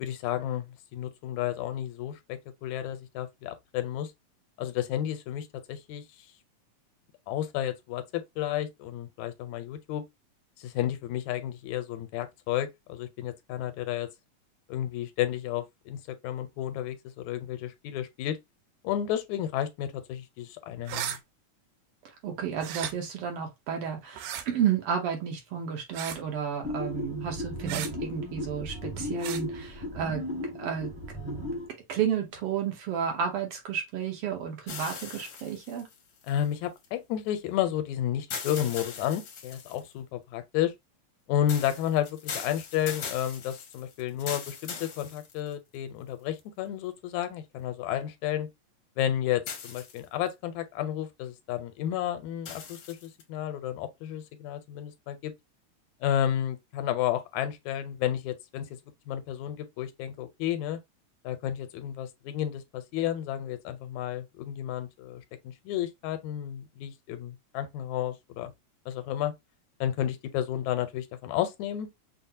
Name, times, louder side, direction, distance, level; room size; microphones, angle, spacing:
voice 1, 0.0-4.1 4.6-6.0 7.3-10.0 10.6-14.1 14.7-18.4 18.8-21.2 36.3-40.7 41.3-48.5 49.0-55.3 56.0-58.7 59.1-60.8 61.2-68.5 68.9-69.3 69.8-71.9, left 11 dB, 85° left, 2.0 m, -32 dB
sound 1, 20.8-21.2 22.6-22.9 24.2-24.5 25.9-26.2 27.7-27.9 29.2-29.4, right 10 dB, 90° right, 2.0 m, -34 dB
voice 2, 22.2-30.2 30.6-30.9 31.9-35.9, right 8 dB, 65° right, 1.6 m, -31 dB
sound 2, 26.6-31.7, left 1 dB, 5° right, 0.7 m, -35 dB
sound 3, 34.7-36.8 38.3-39.9 41.5-45.8 46.4-46.5 49.5-50.3 52.4-53.2, left 6 dB, 70° left, 1.1 m, -40 dB
5.9 x 2.1 x 2.7 m
omnidirectional pair, 3.3 m